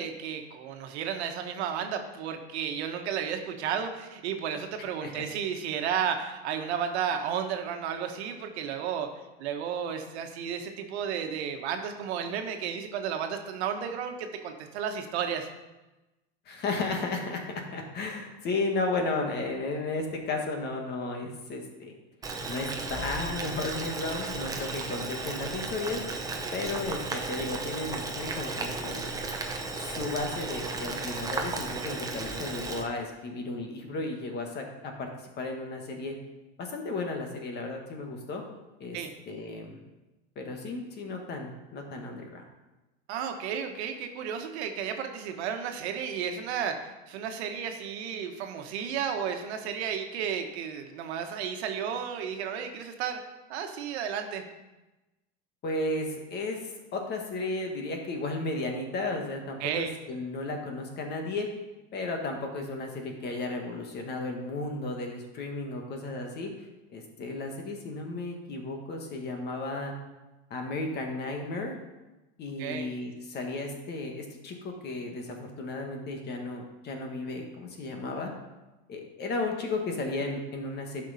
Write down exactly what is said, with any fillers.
de que conocieran a esa misma banda, porque yo nunca la había escuchado y por eso te pregunté si, si era alguna banda underground o algo así, porque luego, luego es así de ese tipo de, de bandas, como el meme que dice cuando la banda está en underground que te contesta las historias. Sí, no, bueno, en, en este caso no, no es este, no es tan mejor underground, no es lo que contesta las historias, pero este, se le mantiene su base de actividades y llegó a escribir un libro y llegó a, sa- a participar en una serie bastante buena. La serie, la verdad sí me gustó, este, pero sí, sí, no tan, no tan underground. Ah, ok, ok, qué curioso que, que haya participado en una serie. ¿Y es una, es una serie así famosilla o es una serie ahí que, que nomás ahí salió y dijeron, oye, ¿quieres estar? Ah, sí, adelante. Pues es otra serie, diría que igual medianita, o sea, tampoco es que Ey, no la conozca nadie, pero tampoco es una serie que haya revolucionado el mundo del streaming o cosas así. Este, la serie, si no me equivoco, se llamaba American Nightmare ok. y salía este, este chico que desafortunadamente ya no, ya no vive. ¿Cómo se llamaba? Eh, era un chico que salía en, en una serie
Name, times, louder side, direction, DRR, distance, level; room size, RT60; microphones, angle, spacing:
voice 1, 0.0-9.1 9.4-15.5 38.9-39.1 43.1-53.2 53.5-54.4 59.6-59.9 72.6-72.9, right 8 dB, 85° right, 5 dB, 1.3 m, -33 dB
voice 2, 16.4-21.9 22.5-26.0 26.5-29.2 29.7-35.1 35.4-36.1 36.6-38.4 38.8-39.0 39.3-39.8 40.3-42.4 55.6-61.5 61.9-66.5 66.9-69.9 70.5-71.7 72.4-78.3 78.9-81.0, left 2 dB, 30° left, 3 dB, 1.5 m, -34 dB
Boiling, 22.2-32.8, right 3 dB, 10° right, 0.7 m, -35 dB
11.5 x 5.8 x 4.2 m, 1.1 s
supercardioid pair, 155°, 32 cm